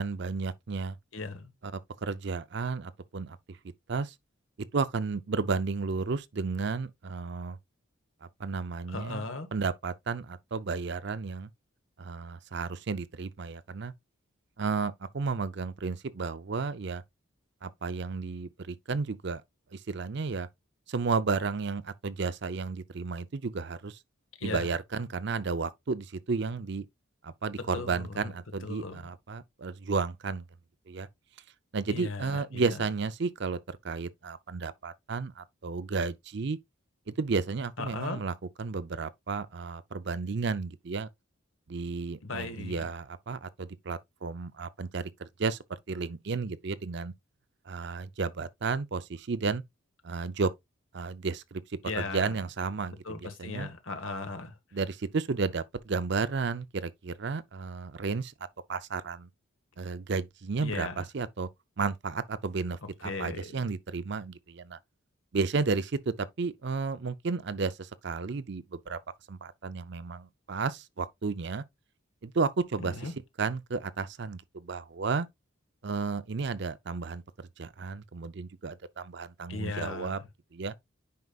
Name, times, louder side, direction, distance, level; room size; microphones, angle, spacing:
voice 1, 0.0-1.0 1.6-1.7 2.0-3.4 3.9-4.1 4.7-7.6 8.4-9.2 9.5-11.5 12.0-13.9 14.6-17.0 17.6-19.4 19.7-20.5 20.9-24.0 24.4-26.9 27.2-30.4 30.9-31.1 31.7-36.6 37.1-38.3 38.6-41.1 41.7-45.6 45.9-47.1 47.7-49.6 50.0-50.5 50.9-51.6 52.0-53.7 54.7-58.3 58.7-59.3 59.8-61.5 61.8-64.8 65.3-69.0 69.3-71.6 72.2-72.9 73.4-75.3 75.8-77.2 77.6-80.2 80.5-80.7, right 4 dB, 55° right, 0.5 m, -32 dB
voice 2, 1.1-1.5 8.9-9.5 24.4-24.7 27.7-28.3 28.6-29.1 31.9-32.8 37.8-38.2 42.2-42.9 51.8-52.4 53.0-54.6 60.6-61.1 63.0-63.7 72.8-73.1 79.5-80.3, left 3 dB, 70° left, 1.4 m, -37 dB
9.4 x 5.3 x 2.4 m
head